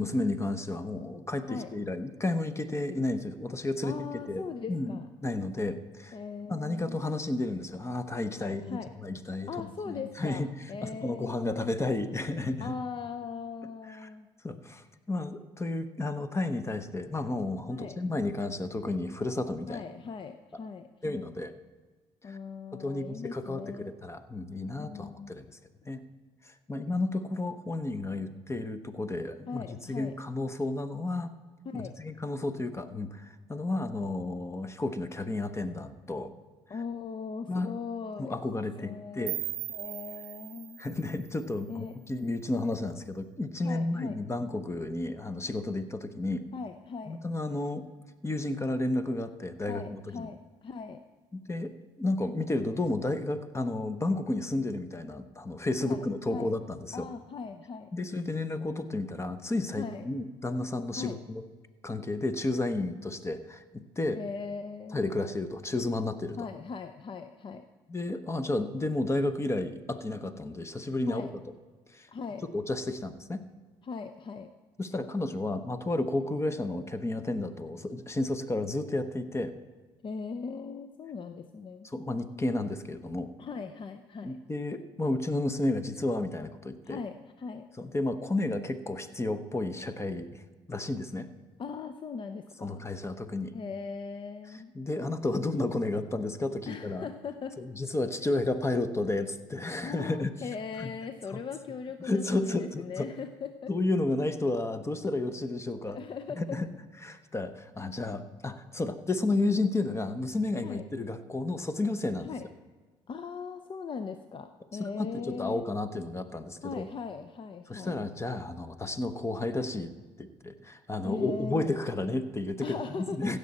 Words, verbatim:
娘に関してはもう帰ってきて以来一回も行けていないんですよ。私が連れて行けて、うん、ないので、えーまあ、何かと話に出るんですよ。ああ、タイ行きたい、はい、行きたいと、あ、そうですか。えー、あそこのご飯が食べたい。あそうまあ、というあのタイに対して、まあ、もう本当、チェンマイに関しては特にふるさとみたいな、はいはい、強いので、本当にして関わってくれたら、うん、いいなとは思ってるんですけどね。まあ、今のところ本人が言っているところで、まあ、実現可能そうなのは、まあ、実現可能そうというか、うん、なのはあの飛行機のキャビンアテンダントが憧れていて、でちょっと身内の話なんですけど、いちねんまえにバンコクにあの仕事で行った時に、たまたまあの友人から連絡があって、大学の時に。でなんか見てるとどうも大学あのバンコクに住んでるみたいなあのフェイスブックの投稿だったんですよ。でそれで連絡を取ってみたら、つい最近旦那さんの仕事の関係で駐在員として行ってタイで暮らしていると、中妻になっていると。で、あじゃあでも大学以来会っていなかったので久しぶりに会おうかと、ちょっとお茶してきたんですね。そしたら彼女は、まあ、とある航空会社のキャビンアテンダントを新卒からずっとやっていて、そうまあ、日系なんですけれども、で、まあ、うちの娘が実はみたいなことを言って、はいはい、そうで、まあ、コネが結構必要っぽい社会らしいんですね。ああ、そうなんですか。その会社は特に。へー。で、あなたはどんなコネがあったんですかと聞いたら、実は父親がパイロットでつって。へー、それは強力ですね。そうそうそうそう。そういうのがない人はどうしたらよろしいでしょうか。あじゃあ、あそうだ。でその友人っていうのが娘が今行ってる学校の卒業生なんですよ。はい、ああそうなんですか。それもあってちょっと会おうかなっていうのがあったんですけど、そしたらじゃあ、あの私の後輩だしって言ってあの、覚えてくからねって言ってくれたんですね。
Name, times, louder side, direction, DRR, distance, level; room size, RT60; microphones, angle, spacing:
voice 1, 0.0-6.2 6.5-12.7 13.9-14.1 14.4-19.8 21.0-21.5 22.2-22.4 22.7-25.5 25.8-26.0 26.4-31.3 31.7-36.3 37.5-37.7 38.2-39.4 40.8-46.4 47.1-47.8 48.2-50.3 51.3-57.1 57.9-61.4 61.8-64.2 64.9-66.5 67.9-71.3 71.9-72.1 72.5-73.4 74.8-79.5 81.8-83.3 84.2-87.0 87.8-90.4 90.7-91.3 92.6-93.5 94.7-97.1 97.6-100.3 100.8-100.9 101.3-101.4 102.0-103.1 103.7-106.0 106.4-106.7 107.0-112.3 115.0-116.9 117.7-119.9 120.2-123.4, left 2 dB, 20° left, 10 dB, 1.0 m, -32 dB
voice 2, 3.8-5.1 6.1-7.0 8.3-8.9 9.5-11.8 12.6-14.3 17.7-18.0 19.7-21.3 22.2-23.9 24.8-25.3 27.2-27.3 29.5-30.2 31.6-31.9 36.7-38.4 38.8-39.4 39.7-40.8 41.7-41.9 43.6-44.2 46.5-47.2 49.7-51.0 55.8-56.5 56.9-57.9 59.8-60.1 61.0-61.2 64.1-65.1 66.3-67.6 71.1-71.3 72.1-72.5 73.8-74.5 80.0-81.9 83.4-84.4 86.8-87.7 91.6-92.9 93.5-94.7 96.7-97.6 99.8-103.7 105.9-106.6 110.6-110.9 112.2-112.5 113.1-115.6 116.6-118.0 121.0-121.7 122.6-123.4, left 5 dB, 40° left, 9 dB, 0.6 m, -39 dB
sound 1, 39.3-42.2, right 15 dB, 65° right, 0.5 m, -39 dB
16.0 x 6.8 x 4.2 m, 1.4 s
supercardioid pair, 65°, 13 cm